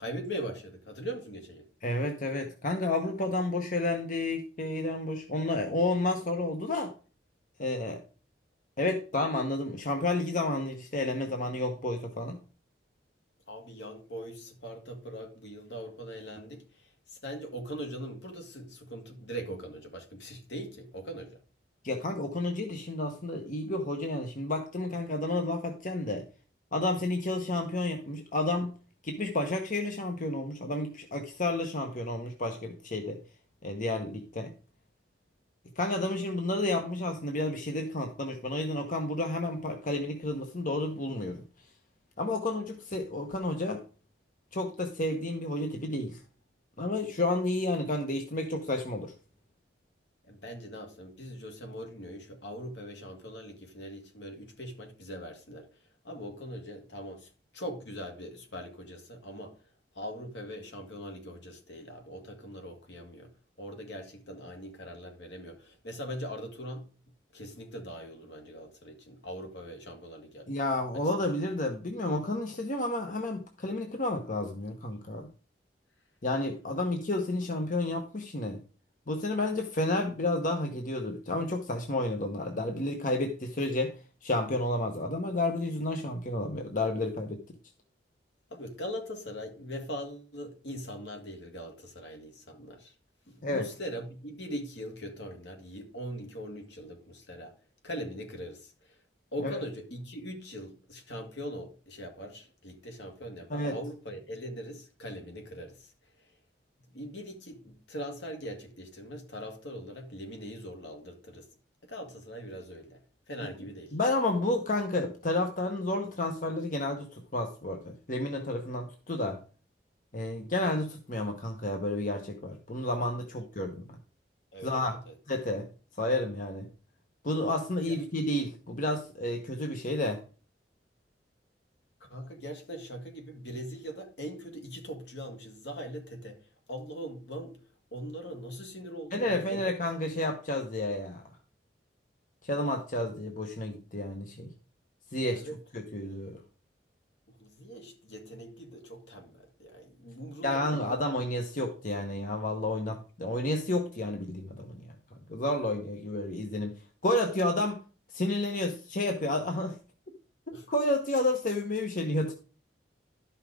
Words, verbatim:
Kaybetmeye başladık. Hatırlıyor musun geçen yıl? Evet evet. Kanka Avrupa'dan boş elendik. Şeyden boş. Onunla, o ondan sonra oldu da. Ee, evet tamam anladım. Şampiyon Ligi zamanı işte eleme zamanı yok boyutu falan. Abi Young Boys, Sparta Prag bu yılda Avrupa'da elendik. Sence Okan Hoca'nın burada sıkıntı direkt Okan Hoca. Başka bir şey değil ki. Okan Hoca. Ya kanka Okan Hoca'yı da şimdi aslında iyi bir hoca yani. Şimdi baktım kanka adama laf atacaksın da. Adam seni iki yıl şampiyon yapmış. Adam gitmiş Başakşehir'le şampiyon olmuş. Adam gitmiş Akhisar'la şampiyon olmuş başka bir şeyde. E, diğer ligde. Kanka adamın şimdi bunları da yapmış aslında. Biraz bir şeyleri kanıtlamış. Ben o yüzden Okan burada hemen kalemini kırılmasını doğru bulmuyorum. Ama Okan Hoca, Okan Hoca çok da sevdiğim bir hoca tipi değil. Ama şu an iyi yani kanka değiştirmek çok saçma olur. Bence ne yapsın? Biz Jose Mourinho'yu şu Avrupa ve Şampiyonlar Ligi finali için böyle üç beş maç bize versinler. Ama Okan Hoca tamam çok güzel bir Süper Lig hocası ama Avrupa ve Şampiyonlar Ligi hocası değil abi. O takımları okuyamıyor. Orada gerçekten ani kararlar veremiyor. Mesela bence Arda Turan kesinlikle daha iyi olur bence Galatasaray için. Avrupa ve Şampiyonlar Ligi. Ya olabilir de bilmiyorum Okan'ın işte diyorum ama hemen kalemini kırmamak lazım ya kanka. Yani adam iki yıl seni şampiyon yapmış yine. Bu sene bence Fener biraz daha hak ediyordu. Ama çok saçma oynadı onlar. Derbileri kaybettiği sürece şampiyon olamaz. Adamlar derbileri yüzünden şampiyon olamıyor. Derbileri kaybettiği için. Abi Galatasaray vefalı insanlar değildir Galatasaraylı insanlar. Evet. Muslera bir iki yıl kötü oynar. on iki on üç yıllık Muslera. Kalemini kırarız. Okan evet. Hoca iki üç yıl şampiyon ol, şey yapar. Ligde şampiyon yapar. Evet. Avrupa'ya eleniriz. Kalemini kırarız. Bir iki transfer gerçekleştirmez. Taraftar olarak Lemine'yi zorla aldırtırız. Galatasaray biraz öyle. Fener gibi değil. Ben ama bu kanka taraftarın zorlu transferleri genelde tutmaz bu arada. Lemine tarafından tuttu da e, genelde tutmuyor ama kanka ya böyle bir gerçek var. Bunu zamanında çok gördüm ben. Evet, Zaha, evet. Tete sayarım yani. Bu aslında iyi bir şey değil. Bu biraz e, kötü bir şey de. Kanka gerçekten şaka gibi Brezilya'da en kötü iki topçuyu almışız. Zaha ile Tete. Allah'ım ben onlara nasıl sinir oldum. Fener'e Fener'e kanka şey yapacağız diye ya. Çalım atacağız diye boşuna gitti yani şey. Ziyech evet. Çok kötüydü. Ziyech yetenekli de çok tembeldi yani. Ya kanka adam oynayası yoktu yani ya. Vallahi oynattı. Oynayası yoktu yani bildiğim adamın ya. Kanka zorla oynuyor gibi böyle izlenim. Gol atıyor adam sinirleniyor. Şey yapıyor. Gol atıyor adam sevinmeye üşeniyordu.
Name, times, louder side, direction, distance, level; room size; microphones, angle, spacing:
voice 1, 0.0-1.7 13.5-21.4 50.3-55.7 56.0-59.6 59.9-63.3 63.6-66.9 67.3-70.5 88.5-92.9 93.3-97.5 97.8-99.0 99.3-106.3 106.9-111.5 111.8-113.0 113.3-114.0 124.5-125.1 127.9-128.0 132.0-139.7 145.3-145.6 147.3-151.0 160.5-160.7, equal, 75° left, 2.3 m, -41 dB
voice 2, 1.8-6.9 7.6-8.0 8.8-12.4 21.8-26.2 26.7-28.7 29.0-33.2 33.6-34.5 35.8-41.4 42.2-43.8 44.5-46.2 46.8-49.1 70.5-75.3 76.2-78.6 79.1-83.9 84.2-87.4 93.4-93.6 99.4-99.5 103.5-103.7 113.9-119.4 120.1-124.0 124.6-125.0 125.3-125.7 126.0-126.7 127.2-130.2 139.1-141.2 142.4-144.5 145.1-145.5 145.7-146.4 150.4-154.9 155.3-156.8 157.0-157.8 158.1-159.8 160.7-162.3, left 2 dB, 50° left, 1.1 m, -31 dB
12.5 x 5.7 x 5.0 m
head